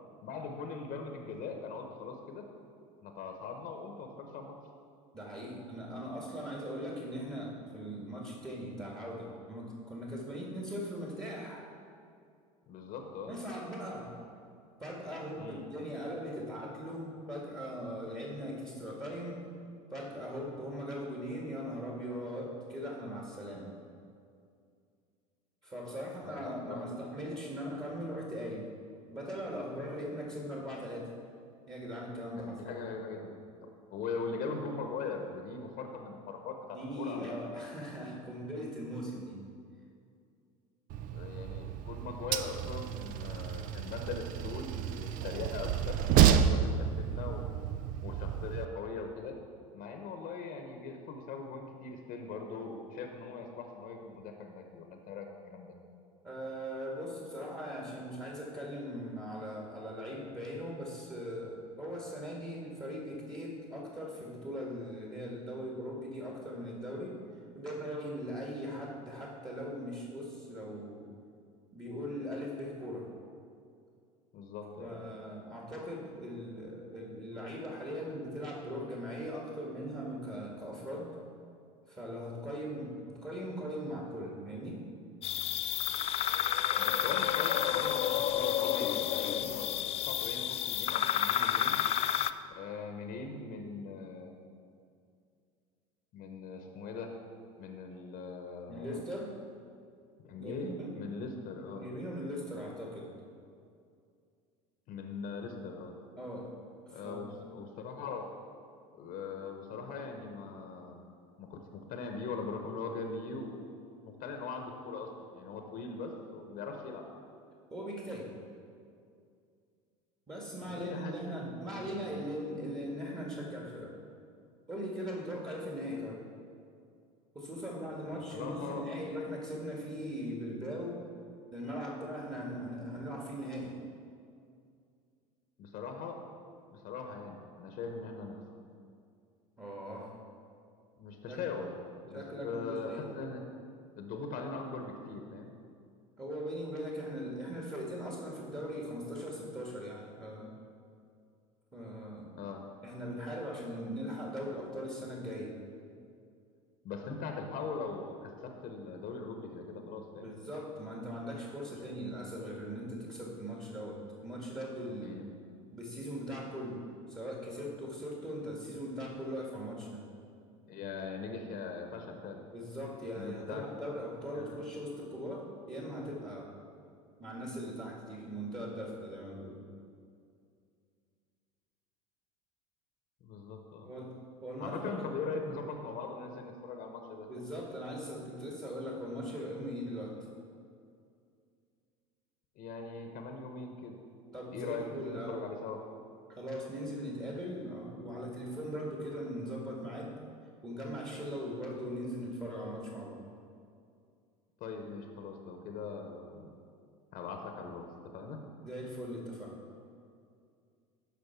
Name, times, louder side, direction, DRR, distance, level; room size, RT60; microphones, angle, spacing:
voice 1, 0.2-2.5 3.0-4.6 12.7-13.3 15.4-15.6 26.2-26.9 32.4-33.4 33.9-37.3 41.1-47.5 48.0-49.4 49.7-55.7 74.3-74.9 86.8-91.8 92.5-94.4 96.1-97.1 97.6-99.0 100.2-101.9 104.9-106.0 106.9-108.2 108.9-110.9 111.4-113.7 114.0-115.1 115.3-117.0 120.6-122.1 128.0-128.8 135.6-136.2 136.7-138.4 141.0-141.7 142.0-143.5 143.9-145.5 152.4-152.6 156.8-160.3 165.0-165.2 170.7-172.4 173.2-173.7 174.3-174.6 183.2-183.9 184.6-187.3 192.6-194.0 194.5-195.8 204.6-206.5 207.1-208.5, left 4 dB, 50° left, 4 dB, 1.0 m, -41 dB
voice 2, 5.1-11.7 13.3-14.2 14.8-19.4 19.9-23.7 25.6-28.7 29.1-31.1 31.7-33.0 36.7-39.4 56.2-67.2 67.5-71.1 71.7-73.1 74.8-81.2 81.9-82.9 83.2-84.8 98.7-99.4 100.4-100.9 101.2-101.3 101.7-103.1 106.2-106.5 106.9-107.5 117.7-118.4 120.3-124.0 124.7-126.2 127.3-131.0 131.5-133.8 139.6-140.1 141.3-141.4 142.1-143.0 146.2-150.5 151.7-152.3 152.8-155.5 160.2-165.2 165.7-170.0 172.5-176.5 177.2-179.7 183.8-184.1 184.4-185.0 187.3-190.2 194.3-195.4 196.3-200.2 200.6-203.2 208.6-209.6, equal, 20° right, -2 dB, 2.0 m, -40 dB
Train, 40.9-48.7, right 9 dB, 45° right, 0.5 m, -30 dB
sound 1, 85.2-92.3, left 11 dB, 30° left, 0.4 m, -30 dB
13.0 x 5.0 x 4.6 m, 2.3 s
hypercardioid pair, 75°, 19 cm